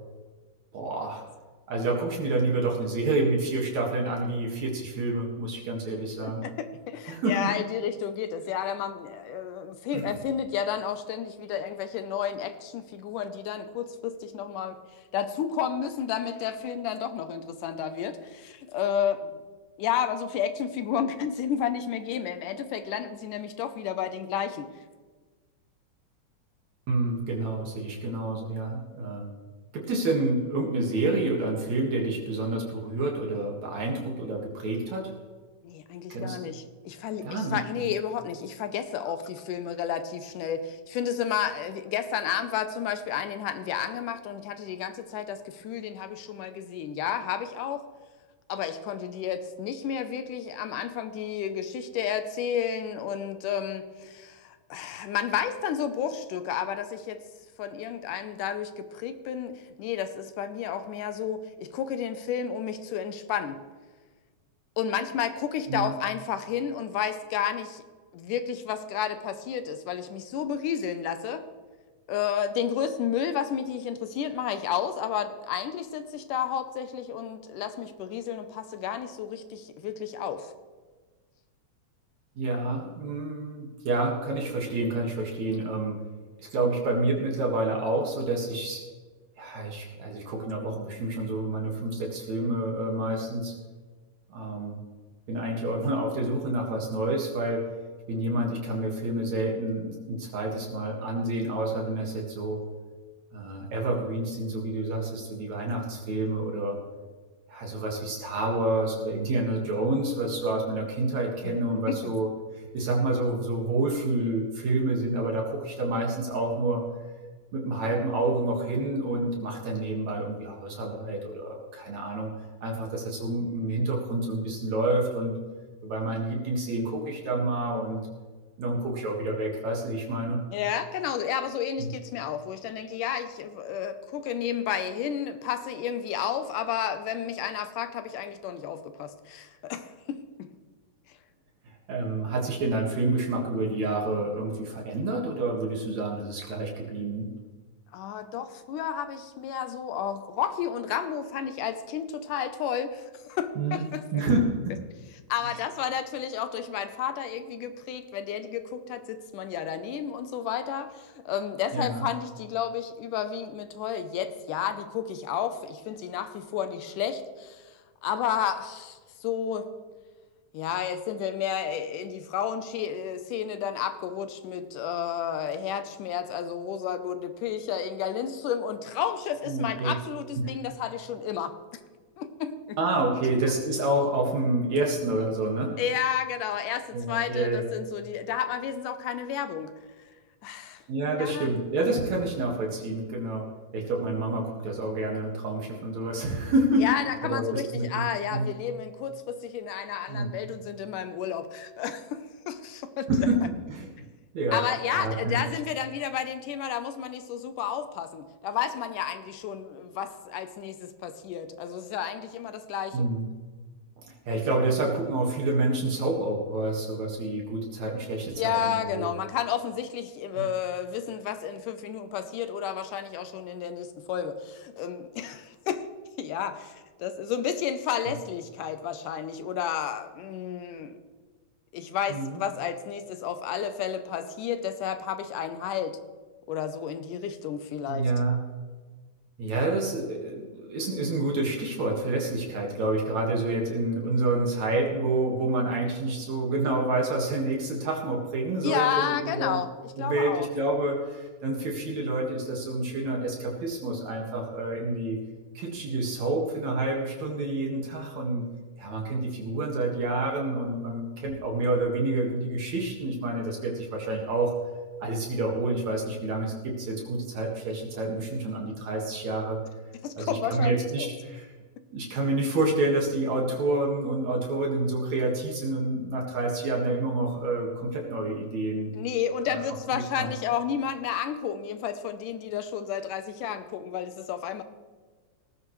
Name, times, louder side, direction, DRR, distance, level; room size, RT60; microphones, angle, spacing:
voice 1, 0.7-1.2 1.7-6.4 7.1-7.5 9.9-10.1 26.9-29.3 29.7-35.1 36.1-36.5 37.2-37.9 65.7-65.9 82.4-86.0 86.4-88.8 89.4-93.5 94.3-94.8 95.3-97.6 98.1-102.6 103.3-106.8 107.5-112.3 112.6-116.8 117.5-122.3 122.6-125.4 125.8-128.0 128.6-130.4 131.8-131.9 141.6-147.3 153.6-153.8 154.1-154.7 161.7-162.0 179.5-180.0 180.3-180.5 182.8-185.8 186.9-187.6 190.9-193.4 193.7-196.9 197.2-198.0 198.3-198.5 200.1-200.3 203.1-203.4 203.7-203.9 204.3-204.6 204.9-205.4 212.9-213.3 214.3-219.1 220.3-220.4 228.1-228.2 232.1-232.4 237.9-238.4 239.4-249.6 250.0-255.2 255.5-258.5 258.8-264.5 265.0-269.6 270.2-271.5 271.9-278.9 279.5-279.6 279.9-280.3, right 2 dB, 65° right, 0 dB, 3.0 m, -28 dB
voice 2, 6.2-14.8 15.1-19.4 19.8-24.7 35.6-47.8 48.5-57.2 57.6-63.6 64.8-67.8 68.1-71.4 72.1-80.5 111.4-112.1 130.5-140.5 147.9-154.2 155.3-169.7 170.5-181.8 182.2-182.8 185.8-189.7 190.4-190.8 191.1-191.5 196.8-203.1 204.5-213.1 218.4-225.9 226.2-231.0 231.7-236.0 236.5-238.1 248.6-249.7 250.0-250.5 270.0-271.1 278.9-284.6, left 9 dB, 85° left, 10 dB, 2.4 m, -31 dB
18.0 x 14.5 x 3.2 m, 1.4 s
omnidirectional pair, 3.6 m